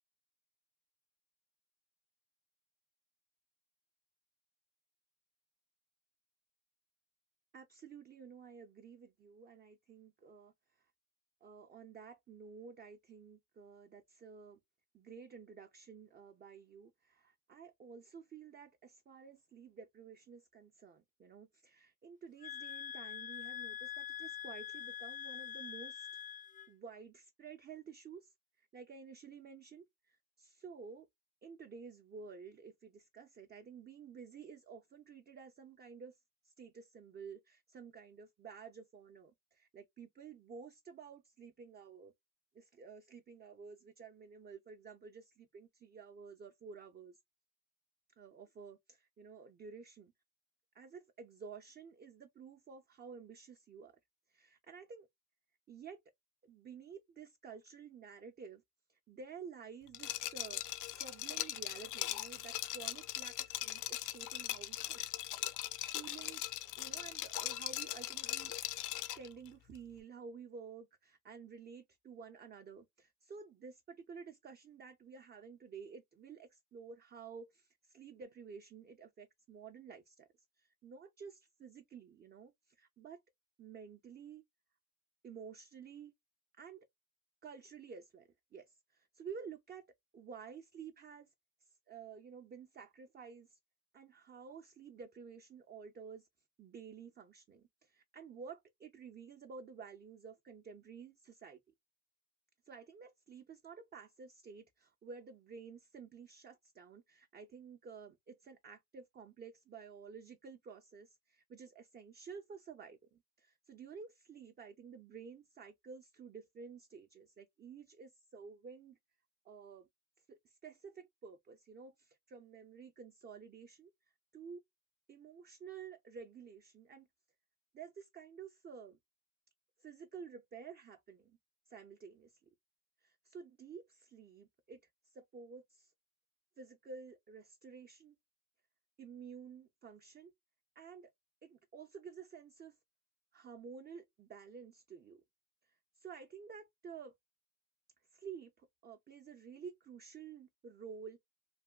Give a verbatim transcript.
Absolutely, you know, I agree with you, and I think uh, uh, on that note, I think uh, that's a great introduction uh, by you. I also feel that as far as sleep deprivation is concerned, you know, in today's day and time, we have noticed that it has quietly become one of the most widespread health issues, like I initially mentioned. So, in today's world, if we discuss it, I think being busy is often treated as some kind of status symbol, some kind of badge of honor. Like people boast about sleeping hour, uh, sleeping hours which are minimal. For example, just sleeping three hours or four hours uh, of a you know duration, as if exhaustion is the proof of how ambitious you are. And I think, yet beneath this cultural narrative, there lies this uh, troubling reality, you know, that chronic lack of sleep is shaping how we think, feeling, you know, and uh, how we ultimately tending to feel, how we work and relate to one another. So this particular discussion that we are having today, it will explore how sleep deprivation it affects modern lifestyles, not just physically, you know, but mentally, emotionally, and culturally as well. Yes, so we will look at why sleep has uh, you know been sacrificed, and how sleep deprivation alters daily functioning, and what it reveals about the values of contemporary society. So I think that sleep is not a passive state where the brain simply shuts down. I think uh, it's an active, complex biological process which is essential for surviving. So during sleep, I think the brain cycles through different stages. Like each is serving a s- specific purpose. You know, from memory consolidation to emotional regulation, and there's this kind of uh, physical repair happening simultaneously. So, deep sleep it supports physical restoration, immune function, and it also gives a sense of hormonal balance to you. So, I think that uh, sleep uh, plays a really crucial role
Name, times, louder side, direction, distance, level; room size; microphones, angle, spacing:
voice 1, 7.5-10.5 11.4-14.6 14.9-26.1 26.7-28.3 28.7-31.1 31.4-36.2 36.4-42.1 42.5-47.2 48.2-50.1 50.7-54.0 54.3-55.1 55.7-56.0 56.4-58.6 58.9-60.6 60.9-65.0 65.5-65.6 65.9-66.5 66.8-68.5 69.2-80.3 80.6-83.2 83.6-84.4 85.2-86.1 86.6-86.9 87.4-89.8 90.1-91.3 91.9-93.6 93.9-96.3 96.6-101.6 102.7-119.0 119.5-119.9 120.3-123.9 124.3-124.6 125.1-127.1 127.7-129.0 129.8-131.4 131.7-132.5 133.0-134.8 135.1-135.9 136.6-138.2 139.0-140.3 140.8-141.1 141.4-142.7 143.3-145.2 146.0-147.1 148.1-151.2, right 6 dB, 35° right, 0.4 m, -52 dB
sound 1, 22.4-26.7, left 10 dB, 25° left, 0.4 m, -44 dB
Liquid, 59.9-69.3, left 14 dB, 85° left, 0.5 m, -40 dB
3.4 x 2.2 x 2.2 m
cardioid pair, 90°, 30 cm